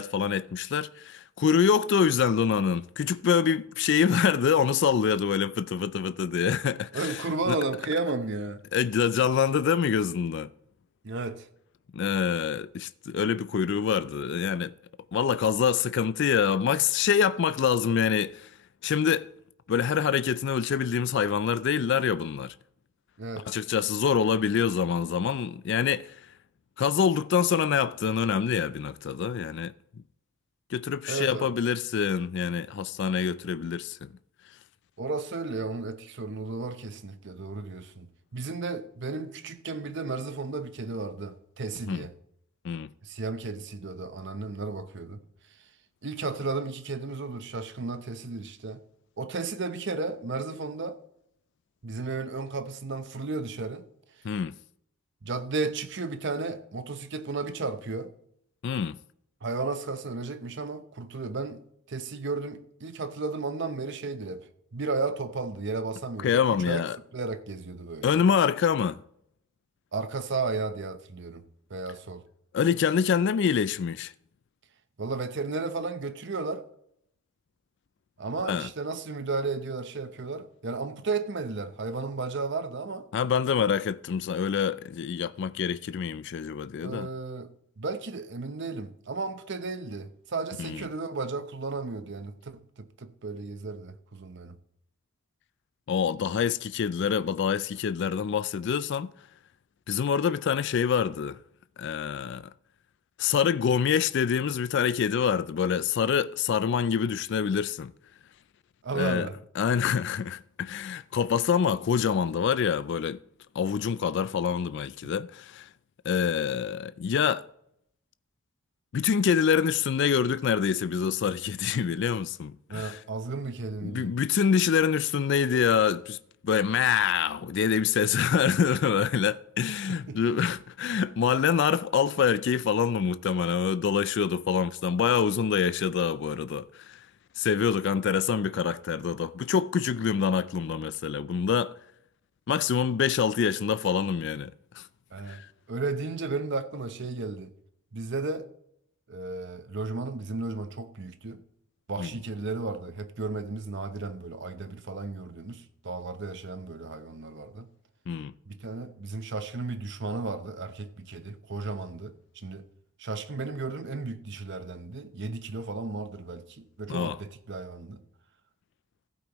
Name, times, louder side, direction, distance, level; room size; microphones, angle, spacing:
voice 1, 0.0-7.2 7.5-7.6 8.7-10.5 11.9-14.7 15.1-18.5 18.8-19.3 19.7-22.5 23.5-26.2 26.8-29.7 30.7-34.1 41.9-42.1 42.6-42.9 54.2-54.5 58.6-59.0 66.2-67.0 68.0-69.0 72.5-74.1 78.5-78.7 83.1-87.1 90.6-90.9 95.9-99.1 99.9-101.4 101.8-102.5 103.2-107.9 108.9-109.3 109.6-113.2 113.6-115.7 116.1-117.4 118.9-123.0 123.8-126.2 126.4-137.0 137.4-141.7 142.5-144.8 145.3-145.5 152.0-152.1 158.1-158.3 166.9-167.2, left 7 dB, 55° left, 0.3 m, -26 dB
voice 2, 6.9-8.6 11.0-11.5 23.2-23.5 31.1-31.5 35.0-42.1 43.0-45.2 46.0-48.8 49.2-51.0 51.8-53.8 55.2-58.1 59.4-61.6 61.9-66.8 67.1-68.2 69.9-71.4 71.7-72.2 75.0-76.6 78.2-83.1 86.8-87.5 87.8-94.6 108.8-109.4 122.7-124.1 129.9-130.2 145.1-145.4 145.7-147.5 147.9-148.5 149.1-151.4 151.9-157.7 158.5-162.6 163.0-168.0, right 3 dB, 55° right, 0.8 m, -34 dB
15.0 x 8.5 x 3.0 m
head